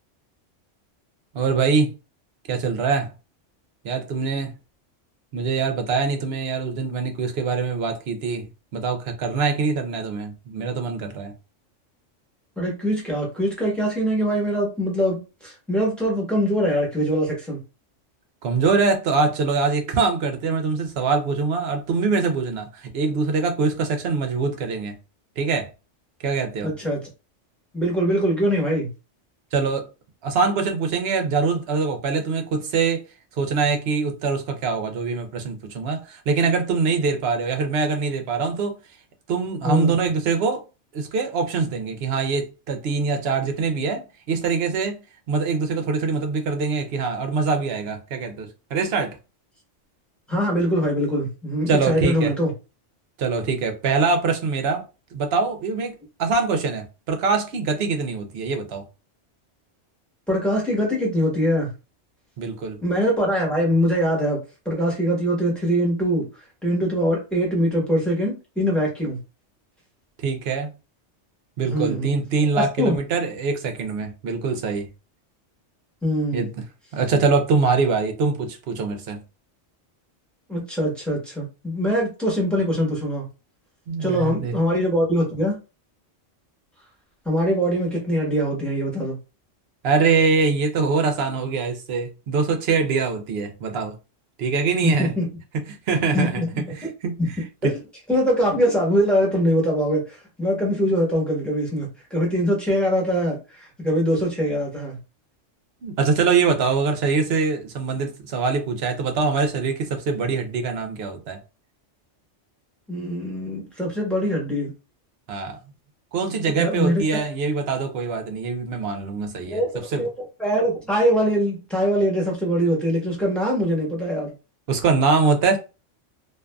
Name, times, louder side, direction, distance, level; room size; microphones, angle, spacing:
voice 1, 1.3-1.9 2.5-3.1 3.8-4.5 5.3-8.5 8.7-11.3 18.4-25.0 25.4-25.7 26.2-26.7 29.5-29.9 30.2-33.0 33.4-38.8 39.3-40.6 40.9-45.0 45.3-49.2 51.7-52.3 53.2-54.8 55.1-55.9 56.2-58.8 62.4-62.8 70.2-70.7 71.6-74.9 76.3-76.6 76.9-79.2 83.9-84.5 89.8-94.0 94.4-95.1 95.5-96.4 96.7-97.2 97.6-97.7 105.8-111.4 115.3-115.6 116.1-120.0 124.7-125.6, right 4 dB, 65° right, 0.8 m, -23 dB
voice 2, 12.6-17.6 26.6-27.0 27.7-28.9 39.6-40.0 50.3-52.5 60.3-61.7 62.8-64.4 64.6-66.3 66.6-69.2 71.6-72.1 72.5-72.9 76.0-76.4 80.5-83.2 84.0-85.6 87.2-89.2 94.8-95.3 96.1-96.5 97.2-97.3 97.6-97.8 98.1-105.0 112.9-114.7 116.6-117.2 119.5-119.7 120.0-120.1 120.4-124.3, equal, ahead, 0.9 m, -23 dB
2.5 x 2.4 x 2.2 m
omnidirectional pair, 1.3 m